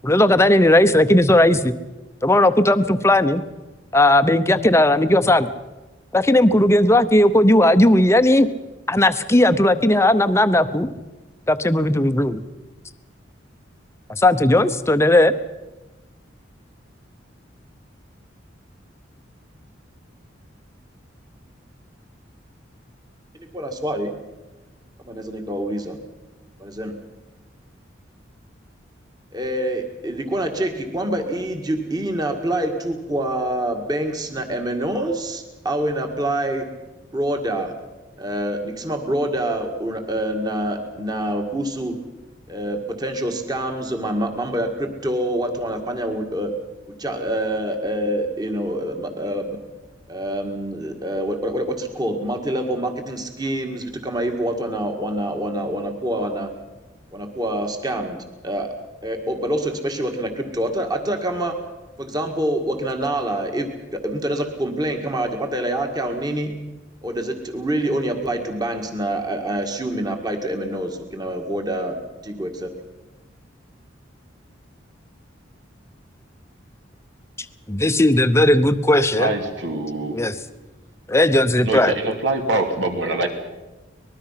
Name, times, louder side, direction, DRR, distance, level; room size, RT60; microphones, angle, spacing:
voice 1, 0.0-1.7 2.2-3.4 3.9-5.5 6.1-8.5 8.9-10.9 11.5-12.4 14.1-15.3 77.7-79.3 80.1-80.3 81.1-81.9, left 1 dB, 15° left, 11 dB, 0.8 m, -16 dB
voice 2, 23.5-24.1 25.0-26.0 26.6-26.9 29.3-36.6 37.1-37.7 38.2-41.9 42.5-46.5 47.0-49.6 50.1-56.5 57.1-58.7 59.0-61.6 62.0-66.5 67.0-72.0 72.2-72.7, right 1 dB, 20° right, 4 dB, 1.9 m, -26 dB
voice 3, 79.1-80.3 81.6-83.3, right 2 dB, 70° right, 4 dB, 3.0 m, -24 dB
24.5 x 20.5 x 5.8 m, 1.1 s
head